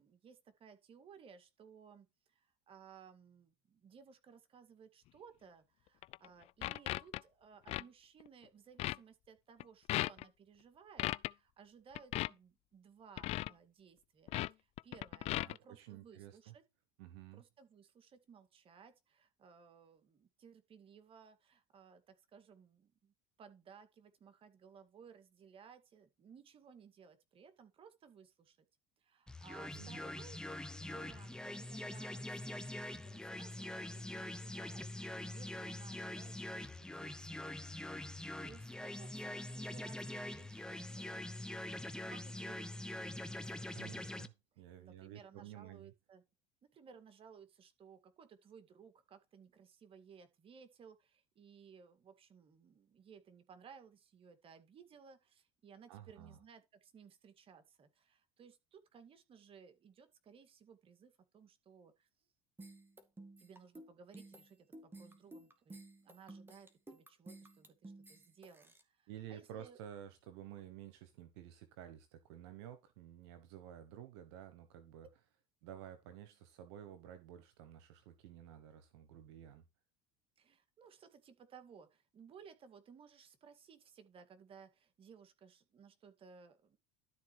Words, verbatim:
есть такая теория, что, ам, девушка рассказывает что-то, а, и тут, а, от мужчины, в зависимости от того, что она переживает, ожидаются два, а, действия. Первое- это просто Очень интересно. выслушать, Мгм. просто выслушать, молчать, а, терпеливо, а, так скажем, поддакивать, махать головой, разделять, э, ничего не делать при этом, просто выслушать. А второй вариант- это когда мужчина рассказывает, а, девушка наоборот, слушает. Если мужчина говорит, рассказывает Я я весь например, во она внимании. жалуется например, она жалуется, что какой-то твой друг как-то некрасиво ей ответил, и, в общем, ей это не понравилось, ее это обидело, и она теперь не Ага. знает, как с ним встречаться. То есть тут, конечно же, идет, скорее всего, призыв о том, что тебе нужно поговорить и решить этот вопрос с другом. То есть она ожидает от тебя чего-то, чтобы ты что-то сделал. А Или если просто, чтобы мы меньше с ним пересекались. Такой намек, не обзывая друга, да, но как бы давая понять, что с собой его брать больше там на шашлыки не надо, раз он грубиян. Ну, что-то типа того. Более того, ты можешь спросить всегда, когда девушка ш на что-то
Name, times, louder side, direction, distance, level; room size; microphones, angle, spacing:
voice 1, 0.0-16.6 17.3-28.6 29.0-37.6 37.9-41.1 41.5-44.2 44.8-46.2 46.6-62.1 63.4-65.8 66.0-69.8 80.4-86.8, right 6 dB, 40° right, 2.1 m, -60 dB
sound 1, 6.0-6.3 6.6-7.2 7.7-7.8 8.2-8.4 8.8-9.0 9.6-9.7 9.9-10.2 11.0-11.3 12.0-12.3 13.2-13.5 14.3-14.5 14.8-15.6, left 17 dB, 50° left, 0.4 m, -36 dB
voice 2, 15.3-16.5 17.0-17.4 29.7-30.0 43.7-45.9 55.9-56.4 69.1-75.1 75.6-79.6, right 11 dB, 75° right, 1.1 m, -52 dB
sound 2, 29.3-44.3, left 1 dB, 5° left, 0.9 m, -44 dB
sound 3, 62.6-68.8, right 2 dB, 15° right, 2.1 m, -54 dB
12.5 x 4.2 x 4.7 m
hypercardioid pair, 85°, 14 cm